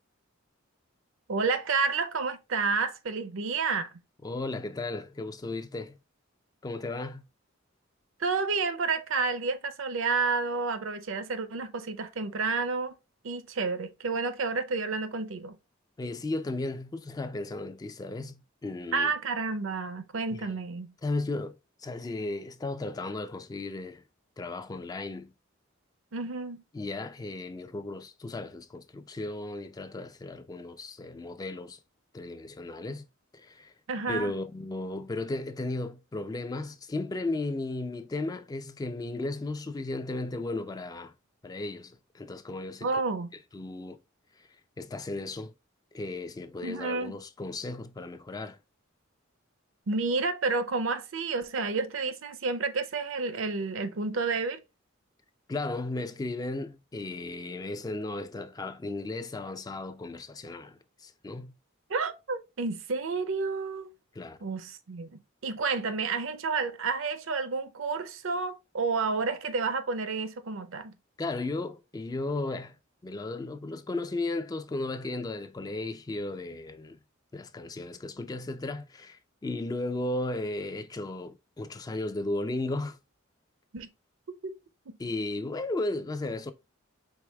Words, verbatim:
Hola Carlos, ¿cómo estás? Feliz día. Hola, ¿qué tal? Qué gusto oírte. ¿Cómo te va? ¿Todo bien por acá? El día está soleado, aproveché de hacer unas cositas temprano y chévere. Qué bueno que ahora estoy hablando contigo. Eh, sí, yo también, justo estaba pensando en ti, ¿sabes? Mm, Ah, caramba, y, cuéntame. ¿sabes? Yo, ¿sabes? Eh, he estado tratando de conseguir eh, trabajo online Ujú. y ya eh, mis rubros, tú sabes, es construcción y trato de hacer algunos eh, modelos tridimensionales, Ajá. pero, pero te- he tenido problemas. Siempre mi, mi, mi tema es que mi inglés no es suficientemente bueno para, para ellos. Entonces, como yo sé que Oh. que tú estás en eso, eh, si me podrías dar Ujú. algunos consejos para mejorar. Mira, pero ¿cómo así? O sea, ellos te dicen siempre que ese es el, el, el punto débil. Claro, me escriben y me dicen, no, está ah, inglés avanzado conversacional, me dicen, ¿no? ¿En serio? Claro. O sea, y cuéntame, ¿has hecho, al- has hecho algún curso o ahora es que te vas a poner en eso como tal? Claro, yo, yo, eh, lo- lo- los conocimientos que uno va adquiriendo del colegio, de mm, las canciones que escucha, etcétera. Y luego eh, he hecho muchos años de Duolingo. Y bueno, bueno, o sea, eso.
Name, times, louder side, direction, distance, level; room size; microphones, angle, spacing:
voice 1, 1.3-3.9 8.2-12.9 13.2-15.6 18.9-20.9 26.1-26.6 33.9-34.3 42.8-43.3 46.6-47.1 49.9-54.6 61.9-63.9 64.4-65.1 65.4-70.9 83.7-83.9 84.4-84.5 84.9-85.0, right 4 dB, 70° right, 0.6 m, -30 dB
voice 2, 4.2-6.0 6.6-7.2 16.0-19.1 20.3-20.4 21.0-24.0 24.4-25.3 26.7-31.8 32.1-33.0 33.3-33.7 34.1-41.1 41.4-43.0 43.5-44.0 44.4-44.5 44.8-45.5 45.9-48.6 55.5-61.5 64.2-64.4 71.2-72.8 73.0-77.0 77.3-83.0 85.0-86.5, left 2 dB, 20° left, 0.3 m, -35 dB
4.7 x 3.4 x 2.2 m
head